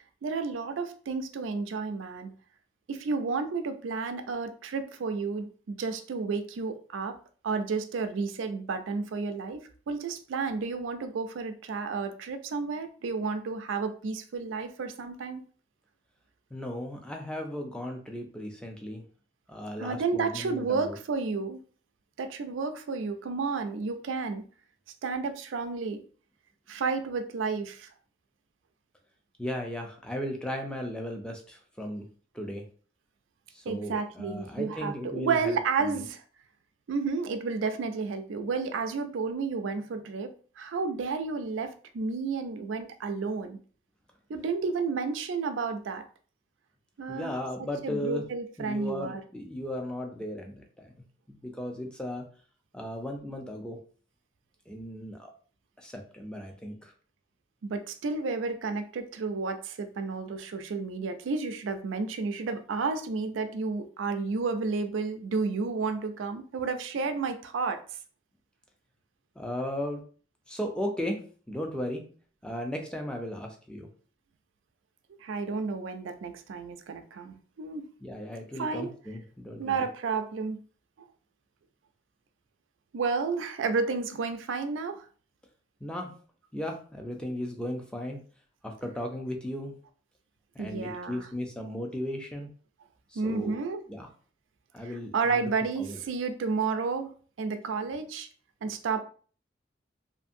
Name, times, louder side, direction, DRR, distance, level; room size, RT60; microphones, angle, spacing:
voice 1, 0.2-2.3 2.9-7.2 7.4-15.5 19.8-21.6 22.2-24.4 25.0-26.0 26.7-27.9 33.7-36.2 36.9-43.6 44.3-46.1 47.0-47.3 47.6-49.2 57.7-67.8 75.2-77.9 78.6-78.9 79.6-80.6 82.9-85.0 90.6-91.3 93.2-93.8 94.8-98.3 98.6-99.0, right 4 dB, 80° right, 8 dB, 0.4 m, -31 dB
voice 2, 16.5-19.0 19.5-21.0 29.4-32.1 32.3-32.7 33.5-36.0 47.1-48.3 48.6-50.9 51.3-52.2 52.7-53.8 54.7-55.3 55.8-56.9 69.4-70.0 70.5-71.2 71.5-72.0 72.4-73.9 78.0-79.8 85.8-86.1 86.5-88.2 88.6-89.7 90.6-92.5 93.1-93.6 93.9-94.1 94.7-95.5 95.8-96.0, equal, 5° left, 2 dB, 0.4 m, -36 dB
2.6 x 2.6 x 2.5 m, 0.42 s
head